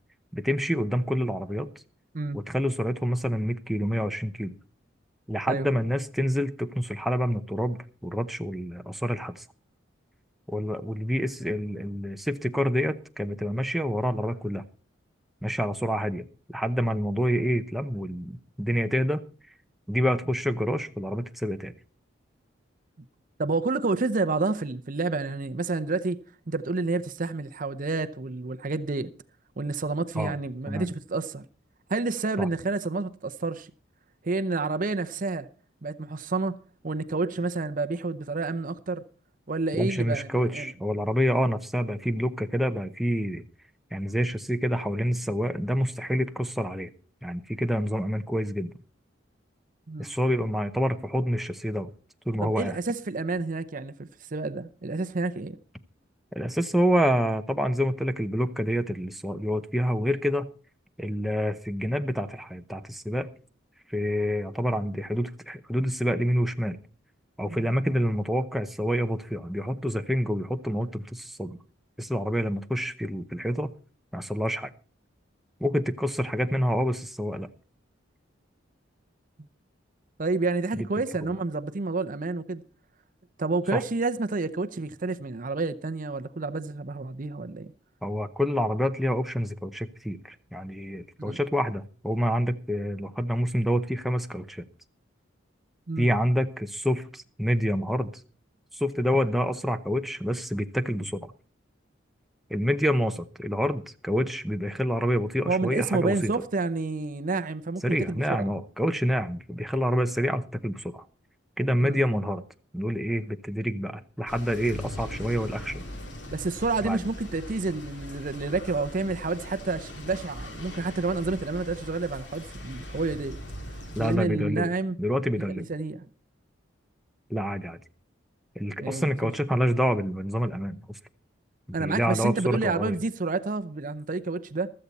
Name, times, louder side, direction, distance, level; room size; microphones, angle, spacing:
voice 1, 0.3-1.7 2.3-4.5 5.3-9.4 10.5-14.6 15.4-19.2 19.9-21.7 30.2-30.3 30.7-30.9 32.4-32.5 39.7-43.4 43.9-46.9 47.2-48.7 50.0-51.9 52.3-52.8 56.3-60.5 61.0-63.3 63.9-66.8 67.4-71.6 72.0-73.7 74.1-74.7 75.6-77.5 80.7-80.9 83.7-83.8 88.0-94.6 96.0-98.2 98.7-101.3 102.5-106.3 107.8-111.0 111.6-112.4 112.7-115.8 116.8-117.0 123.9-124.7 125.0-125.7 127.3-127.8 128.6-131.0 131.7-133.0, equal, ahead, 0.8 m, -27 dB
voice 2, 23.4-26.2 26.5-29.1 29.6-31.4 31.9-33.7 34.2-35.5 35.8-36.6 36.8-39.0 39.5-40.7 49.9-50.1 52.4-55.6 67.5-67.7 80.2-82.6 83.4-87.7 91.2-91.4 95.9-96.1 105.5-107.8 108.1-108.5 111.8-112.0 116.3-123.4 124.0-125.0 125.4-126.1 128.8-129.3 131.7-134.7, right 3 dB, 45° right, 0.7 m, -29 dB
sound 1, 114.3-124.2, left 1 dB, 65° left, 2.8 m, -40 dB
15.5 x 13.5 x 4.1 m
head